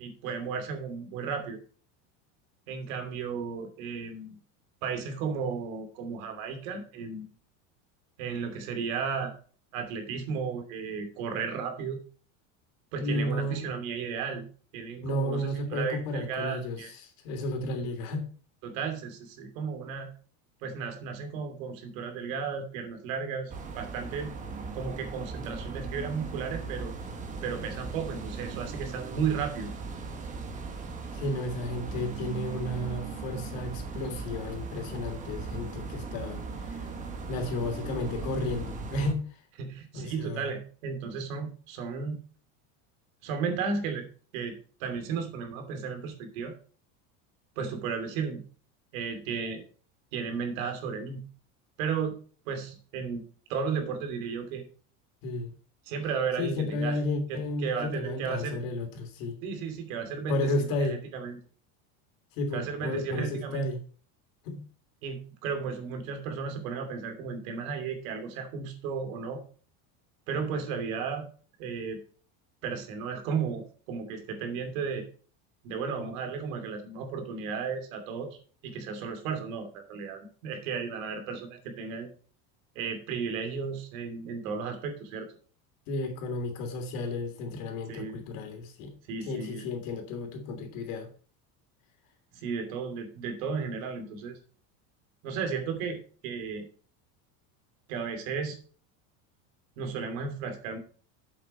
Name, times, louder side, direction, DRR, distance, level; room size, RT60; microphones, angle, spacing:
voice 1, 0.0-1.6 2.7-4.4 4.8-7.3 8.2-9.3 9.7-12.0 12.9-14.5 14.7-16.9 18.6-20.1 20.6-24.3 24.7-26.9 27.4-29.7 39.6-42.2 43.2-44.0 44.3-46.5 47.6-48.4 48.9-49.6 50.1-51.2 51.8-52.2 52.5-53.2 53.5-54.6 55.9-57.0 57.3-58.6 59.4-61.4 62.5-63.6 65.0-69.4 70.3-71.3 71.6-72.0 72.6-75.1 75.6-78.4 78.6-82.1 82.7-85.3 87.9-88.2 89.1-89.7 92.3-94.4 95.2-96.7 97.9-98.6 99.8-100.8, right 5 dB, 75° right, 5 dB, 2.8 m, -34 dB
voice 2, 13.0-13.7 15.0-18.3 31.1-36.9 37.3-39.2 39.9-40.5 55.2-55.5 56.4-59.4 60.3-61.0 62.4-63.8 64.4-64.6 85.9-88.9 89.2-91.1, left 1 dB, 70° left, 5 dB, 3.1 m, -32 dB
sound 1, 23.5-39.1, right 4 dB, 20° right, 1.1 m, -38 dB
7.9 x 7.5 x 5.4 m, 0.41 s
cardioid pair, 170°, 40 cm